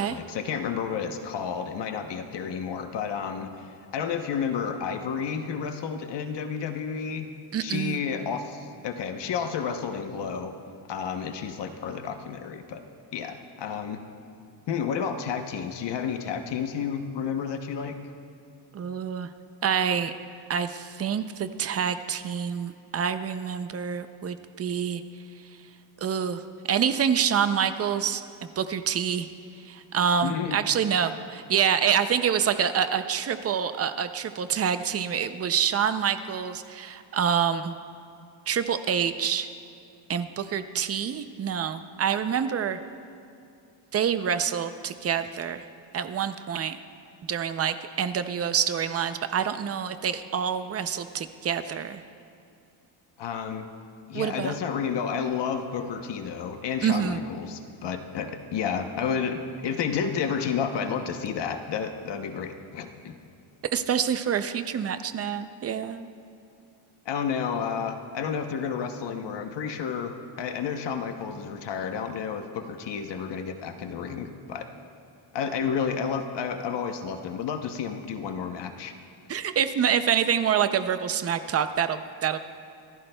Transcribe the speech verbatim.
Okay. Because I can't remember what it's called. It might not be up there anymore. But um, I don't know if you remember Ivory, who wrestled in W W E. Mm-mm. She also okay. She also wrestled in Glow, um, and she's like part of the documentary. But yeah. Um, hmm, what about tag teams? Do you have any tag teams you remember that you like? Ooh, I I think the tag team I remember would be ooh anything Shawn Michaels and Booker T. Um, mm. Actually, no. Yeah, I think it was like a, a, a triple a, a triple tag team. It was Shawn Michaels, um, Triple H, and Booker T. No, I remember they wrestled together at one point during like N W O storylines, but I don't know if they all wrestled together. Um, yeah, it does not ring a bell. I love Booker T though, and Shawn mm-hmm. Michaels. But uh, yeah, I would, if they did ever team up, I'd love to see that. That that'd be great. Especially for a future match now. Yeah. I don't know. Uh, I don't know if they're going to wrestle anymore. I'm pretty sure. I, I know Shawn Michaels is retired. I don't know if Booker T is ever going to get back in the ring, but. I, I really, I love, I, I've always loved him. Would love to see him do one more match. If if anything, more like a verbal smack talk. That'll that'll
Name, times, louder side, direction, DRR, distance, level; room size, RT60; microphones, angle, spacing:
voice 1, 0.0-7.3 7.6-10.6 10.9-12.8 13.1-14.0 14.7-18.0 30.2-30.6 53.2-53.7 54.1-63.1 67.1-74.7 75.3-78.9, left 7 dB, 60° left, 6 dB, 0.9 m, -31 dB
voice 2, 7.5-8.0 18.7-19.3 19.6-20.1 20.5-25.0 26.0-28.2 28.6-29.3 29.6-37.7 38.5-39.5 40.1-42.8 43.9-45.6 45.9-46.8 47.3-52.0 54.1-54.6 56.8-57.2 63.7-66.1 79.3-82.4, right 8 dB, 35° right, 10 dB, 0.4 m, -27 dB
26.5 x 14.5 x 2.2 m, 2.6 s
cardioid pair, 170°, 46 cm